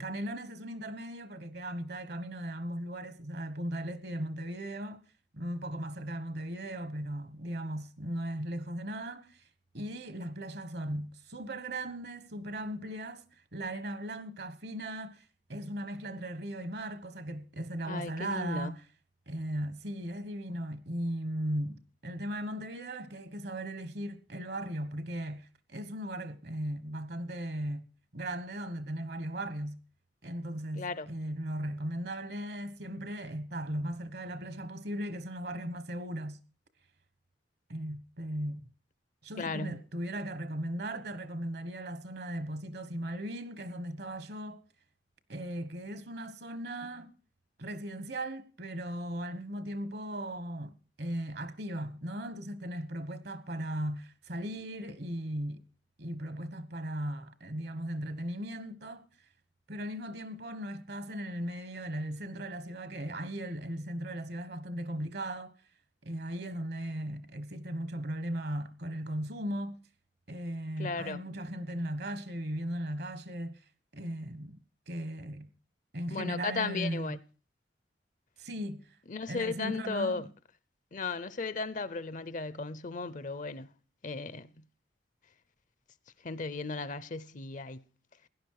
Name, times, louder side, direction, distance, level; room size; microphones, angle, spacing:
voice 1, 0.0-5.0 5.3-9.4 9.7-13.2 13.5-18.8 19.3-27.9 28.1-29.8 30.2-36.4 37.7-38.7 39.2-44.6 45.3-47.1 47.6-55.6 56.0-59.1 59.7-65.5 66.0-69.8 70.3-73.6 73.9-74.6 74.9-75.5 75.9-77.2 78.4-78.9 79.3-80.3, right 1 dB, 60° right, 1.3 m, -37 dB
voice 2, 17.9-18.7 30.8-31.1 39.4-39.8 70.8-71.2 76.1-77.2 79.1-80.2 80.9-83.7 84.0-84.5 86.2-87.8, left 4 dB, 45° left, 0.7 m, -35 dB
16.5 x 10.5 x 4.8 m
head